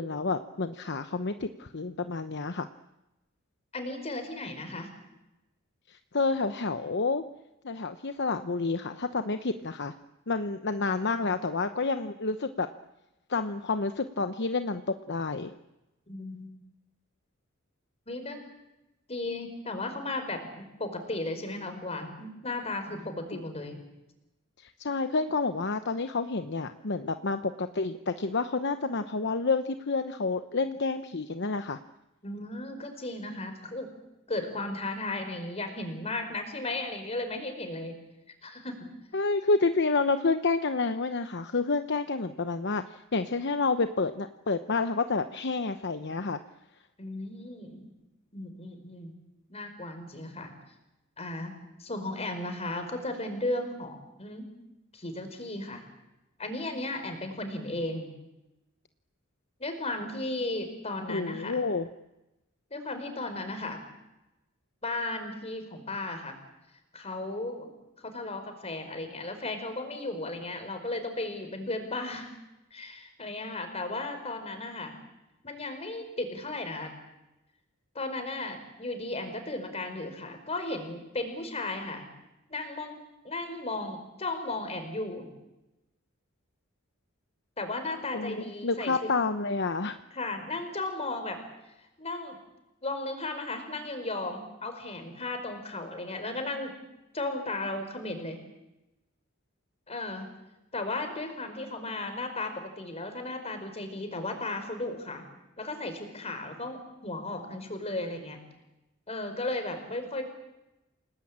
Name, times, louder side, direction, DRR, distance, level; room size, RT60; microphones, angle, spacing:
voice 1, 0.0-2.7 5.9-7.2 7.6-9.9 10.3-12.7 13.3-15.5 23.3-23.4 24.6-31.8 39.1-46.4 61.1-61.9 88.1-90.0, left 3 dB, 55° left, 9 dB, 0.9 m, -29 dB
voice 2, 3.7-4.9 11.2-11.3 16.1-16.5 18.1-18.4 19.1-23.8 32.2-33.9 34.3-38.0 38.4-38.9 47.0-47.9 48.3-49.2 49.5-50.5 51.2-54.5 54.9-55.8 56.4-58.1 59.6-61.6 62.7-63.8 64.8-66.3 66.9-67.7 68.0-72.3 72.7-75.0 75.4-76.9 77.9-82.1 82.5-83.0 83.2-85.3 87.6-89.1 90.1-91.4 92.0-92.3 92.8-96.7 97.1-98.4 99.9-100.2 100.7-105.2 105.6-108.4 109.1-110.3, left 2 dB, 30° left, 6 dB, 5.2 m, -35 dB
29.0 x 19.5 x 8.8 m, 0.95 s
head